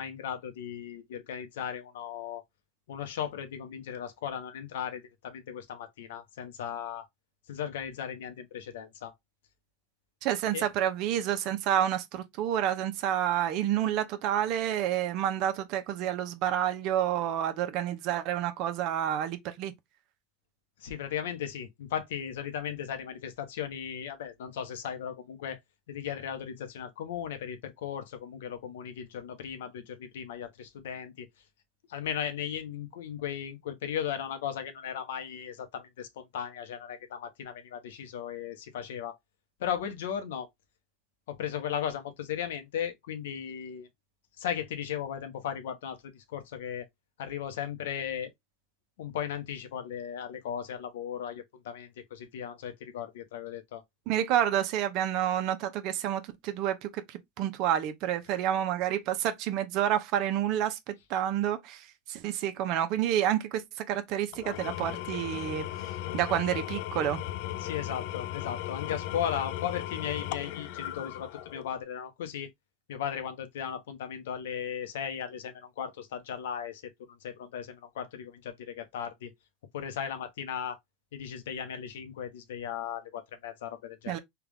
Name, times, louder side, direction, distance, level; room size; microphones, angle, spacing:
voice 1, 0.0-2.4 2.9-7.1 7.5-9.1 10.5-10.7 20.8-25.6 25.9-31.3 31.9-39.2 39.6-40.5 41.3-43.9 44.4-46.9 47.2-48.3 49.0-53.8 65.4-65.6 65.9-66.0 67.6-72.5 72.9-76.8 77.1-79.3 79.7-80.8 81.1-84.2, left 9 dB, 90° left, 0.9 m, -36 dB
voice 2, 10.2-19.7 54.1-65.7 66.1-67.2 84.1-84.2, right 11 dB, 55° right, 0.7 m, -29 dB
Engine / Tools, 64.3-71.8, left 13 dB, 65° left, 0.4 m, -37 dB
3.4 x 2.5 x 3.4 m
supercardioid pair, 130°, 0 cm